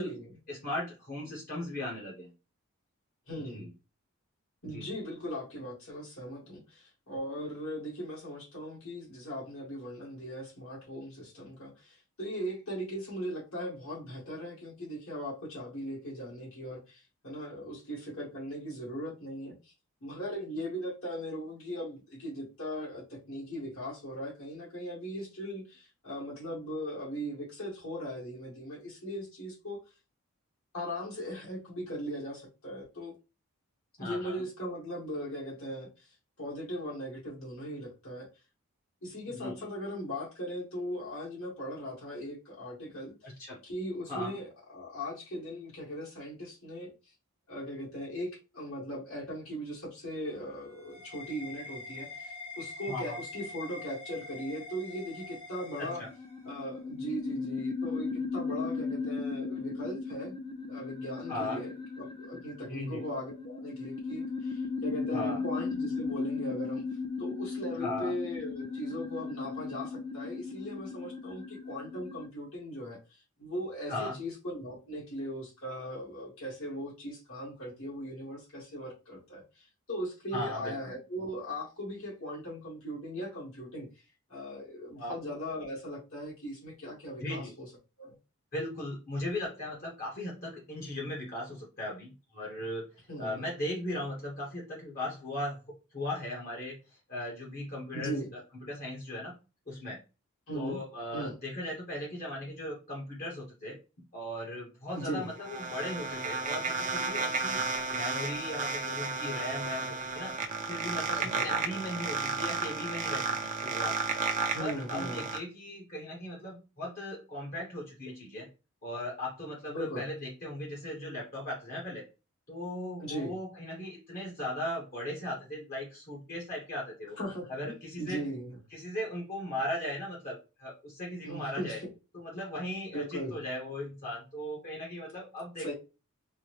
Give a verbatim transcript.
जी। Smart home systems भी आने लगे हैं। हुँ। जी, जी। जी, बिल्कुल आपकी बात से मैं सहमत हूँ और देखिए मैं समझता हूँ कि जैसे आपने अभी वर्णन दिया है स्मार्ट होम सिस्टम का, तो ये एक तरीके से मुझे लगता है बहुत बेहतर है क्योंकि देखिए अब आपको चाबी लेके जाने की और है ना, उसकी फ़िक्र करने की ज़रूरत नहीं है। मगर ये भी लगता है मेरे को कि अब देखिए जितना तकनीकी विकास हो रहा है, कहीं न कहीं अभी ये स्टिल अ, मतलब अभी विकसित हो रहा है धीमे-धीमे, इसलिए इस चीज़ को आराम से हैक भी कर लिया जा सकता है। तो हाँ, जी, मुझे हाँ। इसका मतलब अ, क्या कहते हैं, पॉज़िटिव और नेगेटिव दोनों ही लगता है। इसी के जी, जी। साथ-साथ अगर हम बात करें तो आज मैं पढ़ रहा था एक आर्टिकल अच्छा। कि हाँ, उसमें अ, आज के दिन क्या कहते हैं साइंटिस्ट ने अ, क्या कहते हैं एक अ, मतलब एटम की भी जो सबसे अ, छोटी यूनिट होती है, उसको हाँ, कै हाँ। उसकी फ़ोटो कैप्चर करी है। तो ये देखिए कितना बड़ा अच्छा। अ, जी, जी, जी। तो ये कितना बड़ा क्या कहते हैं विकल्प है अ, विज्ञान के हाँ। लिए अप अपनी जी, तकनीकों जी। को आगे बढ़ाने के लिए कि एक क्या कहते हैं हाँ, क्वांट जिसे बोलेंगे अगर हम, तो उस लेवल पे हाँ। चीज़ों को अब नापा जा सकता है। इसीलिए मैं समझता हूँ कि क्वांटम कंप्यूटिंग जो है, वो ऐसे हाँ, चीज़ को नापने के लिए उसका अ, कैसे वो चीज़ काम करती है, वो यूनिवर्स कैसे वर्क करता है, तो उसके हाँ, लिए हाँ, आया बिल्कुल। है। तो आपको भी क्या क्वांटम कंप्यूटिंग या कंप्यूटिंग अ, हाँ। बहुत ज़्यादा ऐसा लगता है कि इसमें क्या-क्या जी, विकास जी। हो सकता है? बिल्कुल, मुझे भी लगता है मतलब काफ़ी हद तक इन चीज़ों में विकास हो सकता है अभी और अ, हुँ। मैं देख भी रहा हूँ मतलब काफ़ी हद तक विकास हुआ हु हुआ है हमारे अ, जो भी कंप्यूटर्स जी। अ, कंप्यूटर साइंस जो है ना, उसमें। तो हुँ, अ, हुँ। देखा जाए तो पहले के ज़माने के जो कंप्यूटर्स होते थे और बहुत ज़्यादा जी। मतलब वो बड़े होते थे और मतलब फिर भी उनकी मेमोरी या मतलब जो भी उनकी रैम-वैम होती थी ना, फिर भी मतलब सिर्फ़ एमबी में ही होती थी या केबी में ही रहती थी शुरुआत में। पर हुँ, अब हुँ। देखिए कि कहीं न कहीं मतलब बहुत कॉम्पैक्ट हो चुकी है चीज़ें और आप तो मतलब बिल्कुल। पहले देखते होंगे जैसे जो लैपटॉप आते थे ना पहले, तो जी। वो कहीं न कहीं इतने ज़्यादा बड़े से आते थे लाइक सूटकेस टाइप के आते थे वो। अगर किसी से जी। किसी से उनको मारा जाए ना मतलब ह उससे किसी को हुँ, मारा जाए, जी, तो मतलब वहीं अ, चित्त बिल्कुल, हो जाए वो इंसान। तो कहीं न कहीं मतलब अब देख सही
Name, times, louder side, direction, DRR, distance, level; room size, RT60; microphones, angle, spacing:
voice 1, 0.5-2.3 3.4-3.7 4.6-4.8 34.0-34.4 39.3-39.7 43.2-43.6 44.1-44.3 52.9-53.2 55.8-56.1 61.3-61.6 62.6-63.0 65.1-65.4 67.8-68.1 73.9-74.2 80.3-80.7 85.0-85.1 87.2-87.5 88.5-92.9 93.2-98.4 98.7-99.3 99.7-100.0 100.5-103.8 104.1-110.3 110.7-114.1 114.6-118.5 118.8-122.0 122.5-127.2 127.5-128.2 128.7-131.8 132.1-135.7, left 1 dB, 40° left, -3 dB, 1.1 m, -38 dB
voice 2, 3.3-3.7 4.6-19.7 20.0-29.8 30.7-33.1 34.0-36.1 36.4-38.3 39.0-43.1 43.6-47.1 47.5-56.0 56.4-60.4 60.7-61.7 62.0-66.8 67.2-83.9 84.3-87.7 88.0-88.1 93.1-93.4 97.9-98.2 100.5-100.8 101.1-101.3 104.9-105.3 111.0-111.5 114.5-115.3 119.7-120.0 123.0-123.3 127.2-128.6 131.2-131.8 132.9-133.4 135.6-135.7, equal, 70° left, -5 dB, 2.2 m, -39 dB
sound 1, 50.2-56.6, left 2 dB, 90° left, 0.9 m, -45 dB
sound 2, 55.9-72.3, left 4 dB, 20° left, 0.5 m, -36 dB
alien chatting, 104.9-115.4, right 4 dB, 35° right, 0.6 m, -33 dB
4.6 x 2.1 x 3.1 m, 0.30 s
head